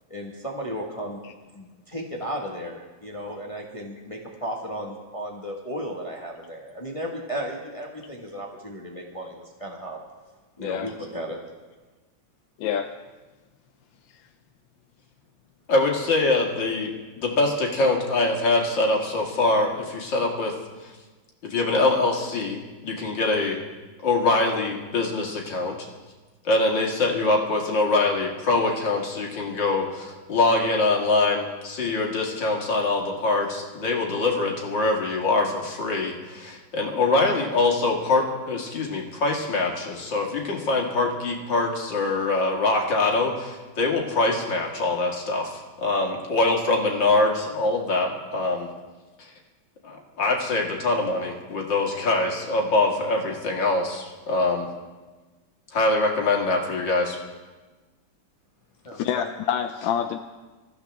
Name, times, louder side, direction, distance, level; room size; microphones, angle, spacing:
voice 1, 0.1-1.2 1.5-10.0 10.6-11.4 58.8-59.2, equal, 20° left, 1.7 m, -34 dB
voice 2, 10.6-10.9 12.6-13.0 14.1-14.3 58.9-60.2, left 9 dB, 85° left, 1.4 m, -27 dB
voice 3, 15.7-16.9 17.2-20.5 20.8-20.9 21.4-22.6 22.8-23.6 24.0-25.8 26.4-48.7 49.2-49.3 49.8-54.7 55.7-57.2, left 2 dB, 70° left, 2.8 m, -24 dB
26.5 x 14.5 x 3.6 m
omnidirectional pair, 2.1 m